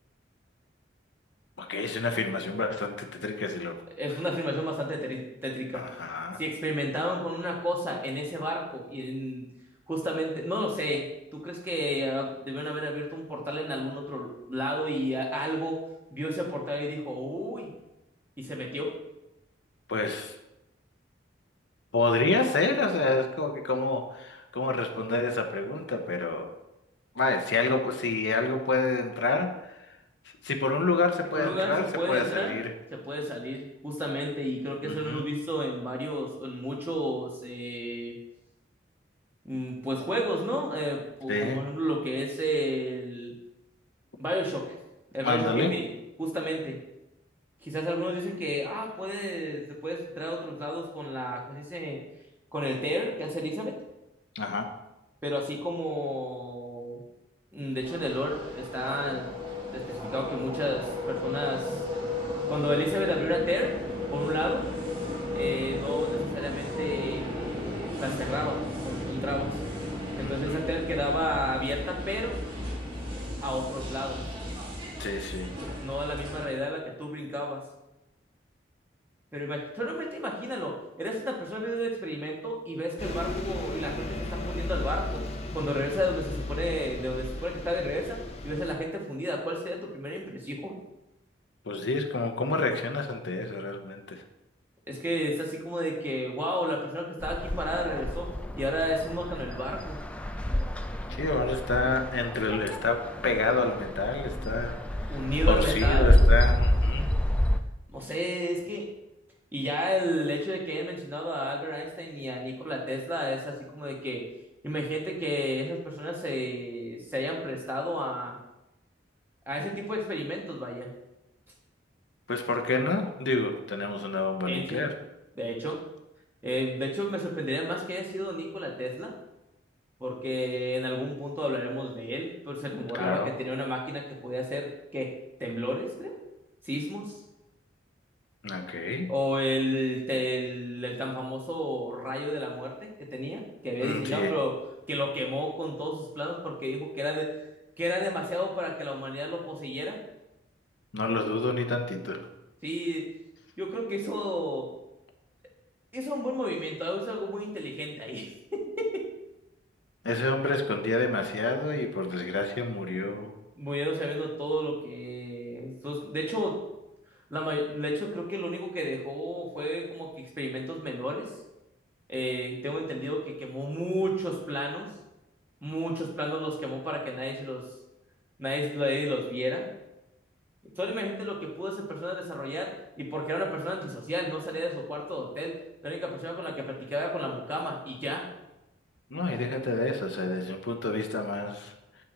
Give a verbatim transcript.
Ok, es una afirmación bastante tétrica, si lo... Es una afirmación bastante tétrica. Ajá. Si experimentaban con una cosa en ese barco y en, justamente, no lo sé, ¿tú crees que debieron haber abierto un portal en algún otro lado y algo vio ese portal y dijo, uy, y se metió? Pues podría ser, o sea, es como que cómo, cómo responder esa pregunta, pero vale, si algo, si algo puede entrar... Si por un lugar se puede entrar, se, se puede, puede entrar, salir. Se puede salir, justamente, y creo que eso uh-huh. lo hemos visto en varios, en muchos, eh, pues juegos, ¿no? Eh, por, sí. por ejemplo, lo que es el BioShock. El BioShock, justamente. Quizás algunos dicen que, ah, puede, se puede entrar a otros lados con la, ¿cómo se dice? Con el Tear que hace Elizabeth. Ajá. Pero así como, de hecho en el lore está... especificado que muchas personas, cuando Elizabeth abrió una Tear, por un lado, eh, no necesariamente la cerraba con trabas. Entonces esa Tear quedaba abierta, pero a otros lados. Sí, sí. No a la misma realidad a la que tú brincabas. Pero solamente imagínalo, eres una persona viendo el experimento y ves que el barco y la gente se está fundiendo al barco. Cuando regresa de donde se supone, de donde se supone que está de regresa y ves a la gente fundida, ¿cuál sería tu primera impresión? Pues sí, es como, ¿cómo reaccionas ante eso realmente? Es que es así como de que, wow, la persona que estaba aquí parada regresó y ahora es uno con el barco. Sí, ahora está entre, está pegado al metal, está unido al metal, está... No sé, es que... Y ya el hecho de que hayan mencionado a Albert Einstein y a Nikola Tesla es así como de que, imagínate que esas personas se, se hayan prestado a, a ese tipo de experimentos, vaya. Pues, ¿por qué no? Digo, tenemos una bomba nuclear. De hecho, eh, de hecho me sorprendería más que haya sido Nikola Tesla, porque en algún punto hablaremos de él, pero se rumoraba claro. que tenía una máquina que podía hacer, ¿qué? ¿Temblores? ¿eh? ¿Sismos? Okay. O el, el, el tan famoso rayo de la muerte que tenía, que había diseñado, okay. pero que lo quemó con todos sus planos porque dijo que era, de, que era demasiado para que la humanidad lo poseyera. No lo dudo ni tantito. Sí, yo creo que hizo, hizo un buen movimiento, hizo algo muy inteligente ahí. Ese hombre escondía demasiado y por desgracia murió. Murió sabiendo todo lo que... De hecho... La, de hecho, creo que lo único que dejó fue como que experimentos menores. Eh, tengo entendido que quemó muchos planos. Muchos planos los quemó para que nadie los, nadie, nadie los viera. Solo imagínate lo que pudo esa persona desarrollar. Y porque era una persona antisocial, no salía de su cuarto de hotel. La única persona con la que platicaba era con la mucama y ya. No, y déjate de eso, o sea, desde un punto de vista más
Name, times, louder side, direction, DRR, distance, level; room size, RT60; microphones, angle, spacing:
voice 1, 1.6-3.8 5.7-6.4 19.9-20.4 21.9-26.5 27.1-29.9 30.4-32.7 34.8-35.2 41.3-41.6 45.2-45.7 54.3-54.7 70.2-70.6 75.0-75.5 91.7-94.2 101.1-104.8 105.0-107.0 122.3-124.9 132.9-133.3 138.4-139.1 143.8-144.3 150.9-152.2 160.0-163.3 189.1-191.7, left 3 dB, 75° left, 5 dB, 0.8 m, -28 dB
voice 2, 4.0-5.8 6.4-9.4 9.9-11.1 11.3-15.8 16.1-17.7 18.4-18.9 31.3-32.6 32.9-38.1 39.4-43.3 44.2-44.8 45.1-45.9 46.2-46.8 47.6-52.0 52.5-53.7 55.2-57.0 57.5-59.3 59.7-61.9 62.5-63.7 64.1-64.7 65.3-69.6 70.2-72.4 73.4-74.2 75.8-77.6 79.3-85.2 85.5-88.2 88.4-90.8 94.9-98.3 98.5-100.0 105.1-106.4 107.9-108.9 109.5-114.2 114.6-118.4 119.5-120.9 124.5-124.8 125.4-125.8 126.4-129.1 130.0-135.1 135.4-136.1 136.6-137.2 139.1-144.5 144.9-147.3 147.8-150.0 152.6-153.0 153.6-154.7 155.9-159.0 163.6-166.6 167.3-171.3 172.1-174.9 175.6-177.6 178.4-179.7 180.8-182.7 183.0-185.5 185.8-188.2, equal, 10° right, -1 dB, 1.4 m, -32 dB
sound 1, 57.8-76.4, left 2 dB, 30° right, 2.0 m, -34 dB
Bus, 83.0-88.7, left 2 dB, 35° left, 0.7 m, -35 dB
sound 2, 97.2-107.6, left 1 dB, 5° left, 0.4 m, -27 dB
9.1 x 5.8 x 3.9 m, 0.92 s
head